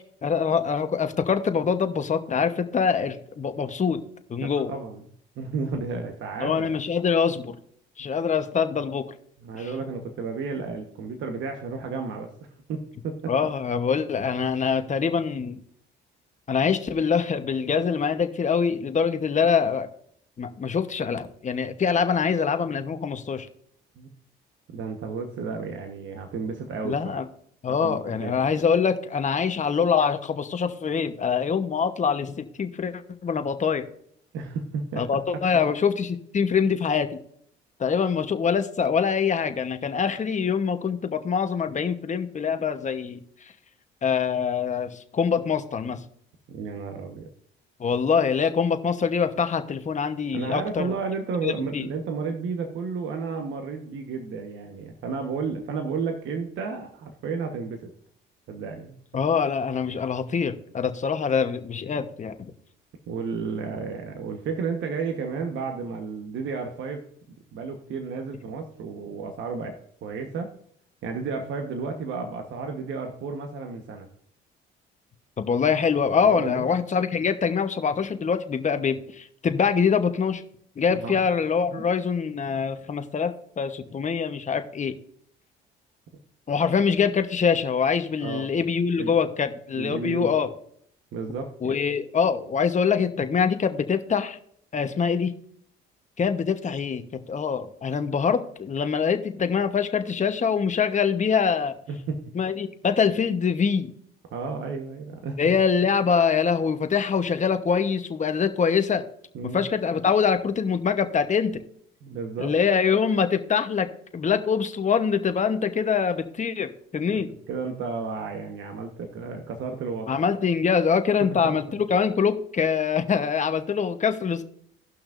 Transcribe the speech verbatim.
انا انا أنا افتكرت الموضوع ده ببساطه، عارف انت، مبسوط من جوه. طبعا. هو انا تعال. مش قادر اصبر، مش قادر استنى لبكره. انا عايز اقول لك انا كنت ببيع ال- الكمبيوتر بتاعي عشان اروح اجمع بس. اه بقول انا انا تقريبا انا عشت بالله بالجهاز اللي معايا ده كتير قوي، لدرجه ان انا ما ما شفتش العاب، يعني في العاب انا عايز العبها من ألفين وخمستاشر. ده انت بص، ده يعني هتنبسط قوي بصراحه. لا اه هتنبسط يعني انا جدا. عايز اقول لك انا عايش على اللول على خمستاشر فريم، أنا يوم ما اطلع لل ستين فريم انا بقى طاير. انا بقى طاير، ما شفتش ستين فريم دي في حياتي تقريبا، ما شو ولا س... ولا اي حاجه. انا كان اخري يوم ما كنت بتمعظم أربعين فريم في لعبه زي آه... كومبات ماستر مثلا. يا نهار ابيض. والله اللي هي كومبات ماستر دي بفتحها على التليفون انا عندي عارف اكتر والله اللي انت كده اللي بكتير. انت مريت بيه ده كله، انا مريت بيه جدا يعني. فانا بقول فانا بقول لك انت حرفيا هتنبسط، صدقني. اه لا انا مش، انا هطير، انا بصراحه انا مش قادر يعني. وال... والفكره انت جاي كمان بعد ما الدي دي ار خمسة بقاله كتير نازل في مصر واسعاره بقت كويسه. يعني دي دي ار خمسة دلوقتي بقى باسعار دي دي ار اربعة مثلا من سنه. طب والله حلو أوي. اه انا متخيل؟ واحد صاحبي كان جايب تجميع ب سبعتاشر، دلوقتي بيبقى بيب- بتتباع جديده ب اتناشر، جايب فيها اه. اللي هو الرايزون آه، خمسة آلاف وستمية مش عارف ايه. هو حرفيا مش جايب كارت شاشه، هو عايش اه. بالاي بي يو اللي جوه الكارت، الاي الجي بي بي يو يو اه. بالظبط. و اه وعايز اقول لك التجميعه دي كانت بتفتح آه، اسمها ايه دي، كانت بتفتح ايه، كانت اه انا انبهرت لما لقيت التجميعه ما فيهاش كارت شاشه ومشغل بيها اسمها ايه دي، باتل فيلد في. اه ايوه هي ايوه. اللعبه يا لهوي فاتحها وشغاله كويس وباعدادات كويسه، ما فيهاش كارت. انا متعود على الكروت المدمجه بتاعت انت، اللي بالظبط. هي يوم ما تفتح لك بلاك اوبس واحد تبقى انت كده بتطير تنين. كده انت يعني عملت ك- كسرت الواقع. عملت انجاز اه كده، انت عملت له كمان كلوك آه، عملت له كسر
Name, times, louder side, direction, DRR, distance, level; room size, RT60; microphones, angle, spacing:
voice 1, 0.2-4.0 4.3-4.7 6.4-7.6 8.0-9.0 13.3-15.6 16.5-19.9 20.4-23.5 26.8-27.2 27.6-32.9 33.2-33.8 35.0-37.1 37.8-43.2 44.0-46.0 47.8-50.9 51.4-51.9 59.1-62.3 75.4-80.4 80.8-84.9 86.5-90.5 91.6-94.4 94.7-95.3 96.2-97.0 97.3-101.8 102.3-103.9 105.4-109.0 109.5-111.5 112.4-117.3 120.1-124.4, left 6 dB, 35° left, 8 dB, 1.1 m, -24 dB
voice 2, 4.4-5.0 5.4-6.8 9.4-13.5 24.0-24.1 24.7-27.2 27.8-28.4 34.3-35.0 46.5-47.3 50.3-57.9 58.5-59.0 63.1-67.0 67.5-69.7 70.0-70.5 71.0-74.1 76.2-76.7 80.9-81.2 81.7-81.9 86.7-86.8 88.2-88.5 89.0-89.2 89.7-90.3 91.1-91.8 101.9-102.2 104.3-105.4 109.3-109.6 112.0-112.5 117.1-120.2 121.3-121.6, right 4 dB, 65° right, 4 dB, 1.3 m, -32 dB
17.5 x 5.9 x 2.6 m, 0.64 s
supercardioid pair, 80°, 21 cm